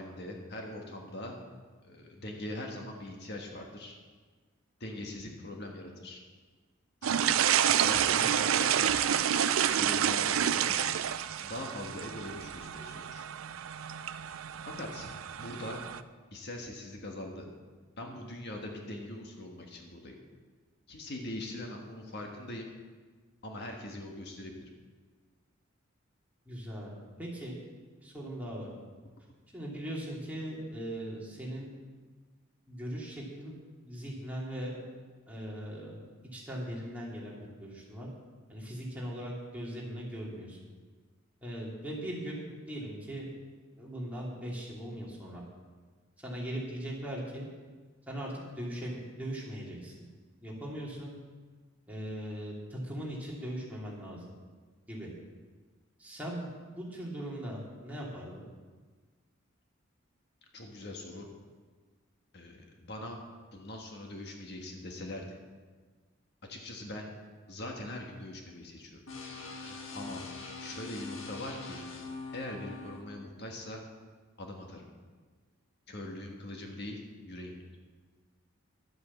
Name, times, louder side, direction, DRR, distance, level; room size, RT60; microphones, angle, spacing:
voice 1, 0.0-1.4 1.8-3.9 4.8-6.2 7.0-7.4 7.8-8.9 9.7-10.9 11.4-13.2 14.8-15.1 15.4-15.8 16.3-17.5 18.0-20.2 20.9-22.7 23.4-24.7 60.5-61.3 62.3-63.2 63.5-65.4 66.4-67.1 67.5-69.0 69.9-70.2 70.6-71.8 72.3-73.8 74.4-74.8 75.9-77.6, left 1 dB, 55° left, 1 dB, 1.5 m, -42 dB
sound 1, 7.0-16.0, right 9 dB, 80° right, 0.5 m, -29 dB
voice 2, 26.5-27.6 28.0-28.7 29.5-31.7 32.7-33.5 33.8-34.8 35.3-36.0 36.3-38.1 38.5-40.6 41.4-43.3 43.8-45.4 46.2-47.5 48.1-49.9 50.4-51.2 51.9-54.3 54.9-55.1 56.0-56.5 56.8-58.4, equal, 5° right, -5 dB, 2.7 m, -39 dB
sound 2, 69.1-73.0, left 3 dB, 70° left, 1.6 m, -43 dB
12.0 x 8.3 x 7.3 m, 1.4 s
head